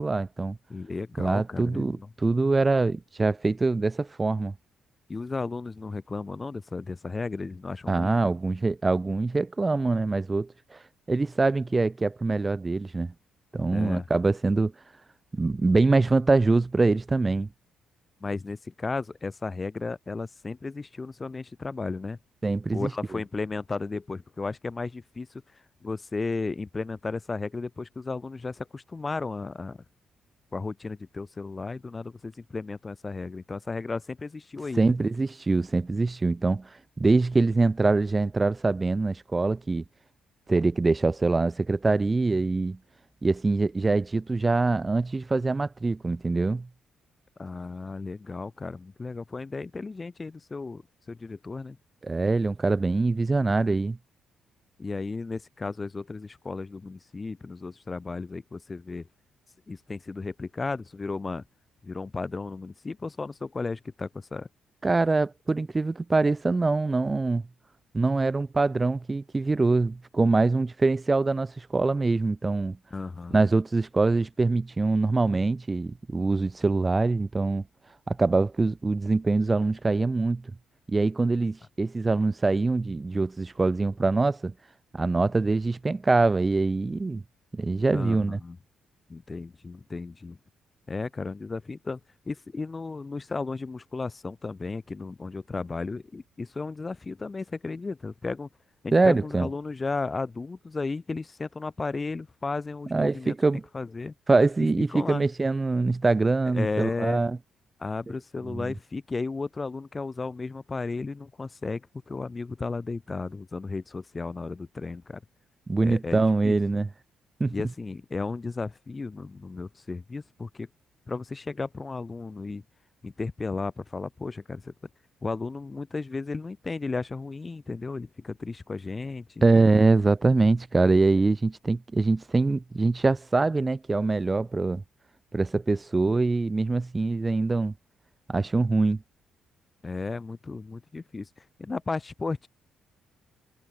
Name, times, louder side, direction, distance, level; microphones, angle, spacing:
voice 1, 0.0-0.6 1.2-4.5 7.9-10.8 11.1-13.1 13.5-14.7 15.3-17.5 22.4-23.2 34.8-36.7 37.0-39.8 40.5-42.8 43.2-46.7 52.0-54.0 64.8-67.4 67.9-72.8 73.3-77.6 78.1-80.5 80.9-84.5 84.9-87.2 87.5-88.4 98.9-99.5 102.9-103.6 104.3-107.4 108.5-108.7 115.7-116.9 117.4-117.5 129.4-134.8 135.3-137.7 138.3-139.0, right 3 dB, 25° right, 0.7 m, -24 dB
voice 2, 0.7-2.1 5.1-8.1 13.7-14.1 18.2-22.2 22.7-29.8 30.5-34.9 47.4-50.8 51.1-51.8 54.8-59.1 59.7-61.4 61.8-64.5 72.9-73.4 87.9-88.6 89.1-90.4 90.9-92.0 92.3-98.5 98.8-103.3 103.7-104.1 104.9-105.2 106.5-107.2 107.8-115.2 115.8-116.6 117.5-120.7 121.1-122.6 123.0-124.7 125.2-129.4 139.8-142.5, left 3 dB, 25° left, 1.1 m, -34 dB
cardioid pair, 90°, 0 cm